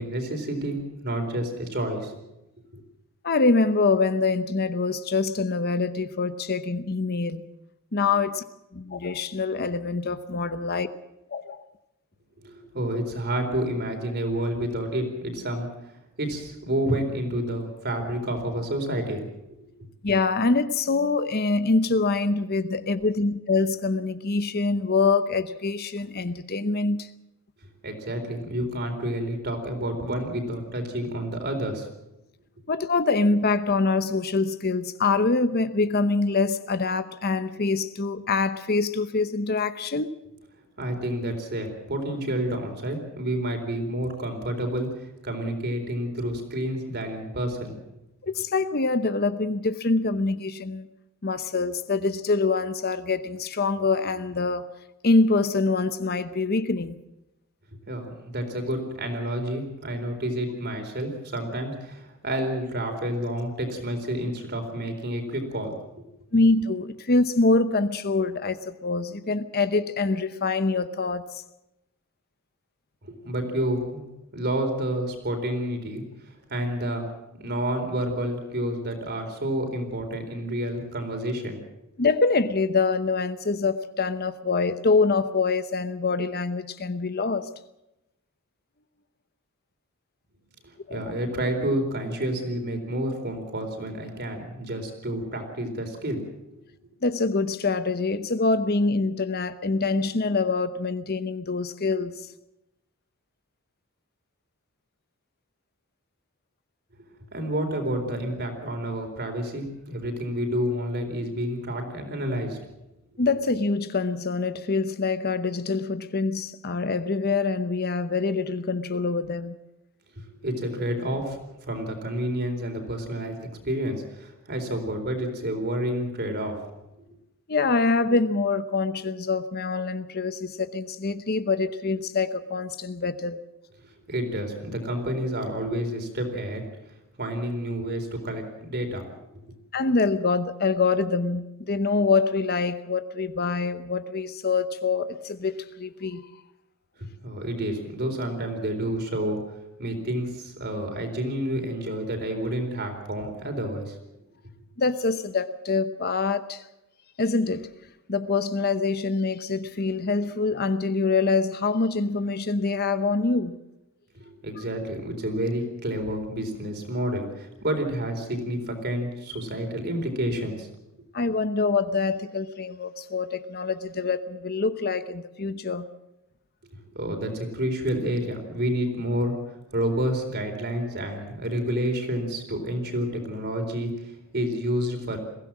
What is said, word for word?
necessity, not just a choice. I remember when the internet was just a novelty for checking email. Now it's a foundational element of modern life. Oh, it's hard to imagine a world without it. It's um, it's woven into the fabric of our society. Yeah, and it's so uh, intertwined with everything else communication, work, education, entertainment. Exactly. You can't really talk about one without touching on the others. What about the impact on our social skills? Are we be- becoming less adept and face to at face to face interaction? I think that's a potential downside. We might be more comfortable communicating through screens than in person. It's like we are developing different communication muscles. The digital ones are getting stronger, and the in person ones might be weakening. Yeah, that's a good analogy. I notice it myself. Sometimes I'll draft a long text message instead of making a quick call. Me too. It feels more controlled, I suppose. You can edit and refine your thoughts. But you lost the spontaneity and the non-verbal cues that are so important in real conversation. Definitely, the nuances of tone of voice, tone of voice, and body language can be lost. Yeah, I try to consciously make more phone calls when I can, just to practice the skill. That's a good strategy. It's about being interna- intentional about maintaining those skills. And what about the impact on our privacy? Everything we do online is being tracked and analyzed. That's a huge concern. It feels like our digital footprints are everywhere and we have very little control over them. It's a trade off from the convenience and the personalized experience, I support, but it's a worrying trade off. Yeah, I have been more conscious of my online privacy settings lately, but it feels like a constant battle. It does. The companies are always a step ahead, finding new ways to collect data. And the algor- algorithm, they know what we like, what we buy, what we search for. It's a bit creepy. Uh, it is, though sometimes they do show me things uh, I genuinely enjoy that I wouldn't have found otherwise. That's the seductive part, isn't it? The personalization makes it feel helpful until you realize how much information they have on you. Exactly, it's a very clever business model, but it has significant societal implications. I wonder what the ethical frameworks for technology development will look like in the future. Oh, that's a crucial area. We need more robust guidelines and regulations to ensure technology is used for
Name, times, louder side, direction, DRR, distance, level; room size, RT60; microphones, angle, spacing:
voice 1, 0.0-2.2 2.7-2.8 12.4-15.9 16.2-19.3 27.8-31.9 40.8-47.8 57.9-66.0 73.0-74.1 74.3-77.1 77.4-81.6 90.6-96.2 96.5-96.6 107.3-112.6 120.2-123.4 123.6-126.6 134.1-136.6 137.2-139.1 147.0-149.4 149.8-154.0 164.1-170.7 176.9-185.2, right 1 dB, 45° right, 4 dB, 4.2 m, -29 dB
voice 2, 3.2-7.5 7.9-8.4 8.7-10.9 11.3-11.6 20.0-27.1 32.7-40.2 48.2-50.9 51.2-54.7 55.0-57.0 66.3-71.4 82.0-87.5 90.9-91.0 97.0-102.3 113.2-119.6 127.5-133.4 139.7-146.3 154.8-156.7 157.2-157.7 158.1-163.6 171.1-175.9, left 3 dB, 45° left, 12 dB, 0.8 m, -25 dB
22.5 x 16.0 x 7.5 m, 0.90 s
head